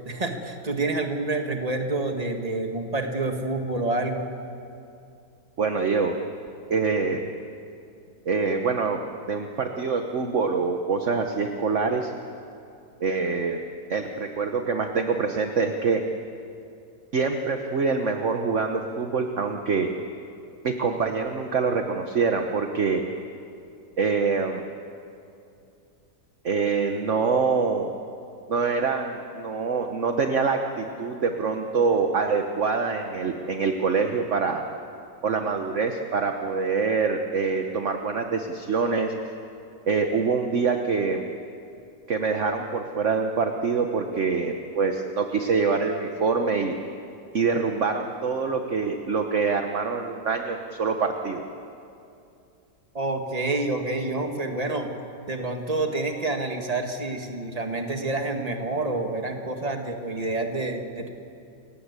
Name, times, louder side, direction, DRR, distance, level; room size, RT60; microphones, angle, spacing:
voice 1, 0.1-4.3 52.9-54.9 55.3-61.1, right 2 dB, 20° right, 4 dB, 2.0 m, -28 dB
voice 2, 5.6-6.1 6.7-7.2 8.3-9.0 9.3-12.1 13.0-13.6 13.9-16.0 17.1-19.9 20.6-23.0 24.0-24.6 26.4-27.9 28.5-34.6 35.2-39.1 39.9-41.2 42.1-46.8 47.3-51.4, right 5 dB, 45° right, 5 dB, 1.4 m, -25 dB
29.0 x 17.5 x 8.3 m, 2.6 s
omnidirectional pair, 1.9 m